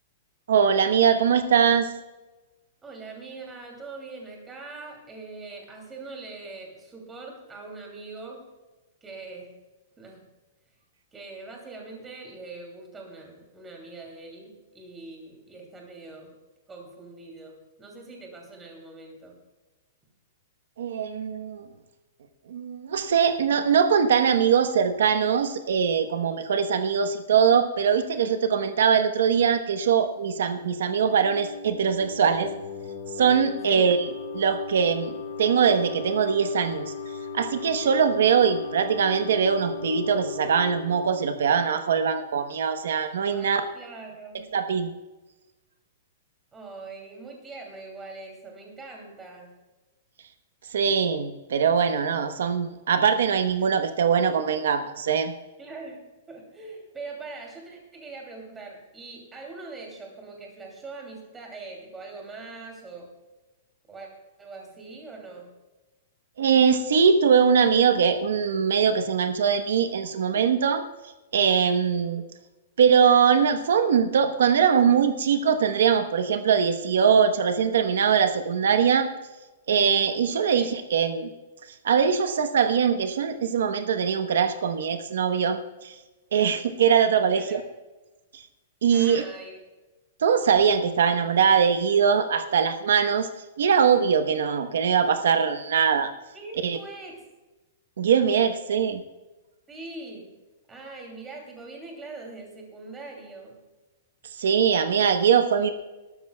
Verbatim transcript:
Hola amiga, ¿cómo estás? Hola amiga, ¿todo bien acá? Eh, haciéndole support a un amigo que, nada, que básicamente le gusta una, una amiga de él y, y está medio confundido. No sé si te pasó en algún momento. Em, no sé, no, no con tan amigos cercanos, eh, como mejores amigos y todo, pero viste que yo te comentaba el otro día que yo, mis, am- mis amigos varones heterosexuales, son Sí. eh, los que tengo desde que tengo diez años. Así que yo los veo y prácticamente veo unos pibitos que se sacaban los mocos y los pegaban abajo del banco, amiga. O sea, no hay nada Ay, claro. sex appeal. Ay, muy tierno igual eso, me encanta. Sí, pero bueno, no, son, aparte no hay ninguno que esté bueno, convengamos, ¿eh? Claro. Pero pará, yo te, te quería preguntar, ¿y alguno de ellos como que flashó amistad, eh, tipo algo más o, o al- algo así o no? Eh, sí, tuve un amigo que, un medio que se enganchó de mí en su momento, eh, pero no, fue un to- cuando éramos muy chicos, tendríamos, por ejemplo, dieciocho, recién terminado la secundaria, eh, y yo le dije Sí. que, a ver, ellos ya sabían que yo en ese momento tenía un crush con mi exnovio, eh, que era de otro colegio, Claro. y Ay, todos sabían que estaba enamorada de Guido hasta las manos y era obvio que no, que no iba a pasar nada. él es tu Eh, ex. Guido es mi ex, sí. Sí. Ay, mirá, tipo, viene claro desde el secundario. Sí, amiga, Guido fue mi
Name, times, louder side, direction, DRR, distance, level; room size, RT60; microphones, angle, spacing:
voice 1, 0.5-1.9 20.8-21.6 22.5-32.5 33.2-34.1 34.3-35.1 35.4-36.9 37.3-43.6 44.5-44.9 50.7-55.3 66.4-70.8 71.3-72.2 72.8-79.1 79.7-81.3 81.8-86.0 86.3-87.6 88.3-88.4 88.8-89.2 90.2-93.3 93.6-96.1 96.6-96.8 98.0-99.0 104.3-105.7, right 7 dB, 80° right, 8 dB, 1.0 m, -22 dB
voice 2, 2.8-8.4 9.0-9.5 10.0-10.2 11.1-16.3 16.7-19.4 33.6-33.8 43.3-44.6 46.5-49.5 55.6-63.1 63.9-64.1 64.4-65.5 80.5-80.8 87.3-87.6 88.9-89.7 96.3-97.2 99.7-100.3 100.7-103.6, right 3 dB, 10° right, 1 dB, 2.8 m, -42 dB
sound 1, 31.1-42.5, left 5 dB, 80° left, 3.7 m, -37 dB
19.5 x 13.0 x 2.3 m, 1.1 s
hypercardioid pair, 175°, 0 cm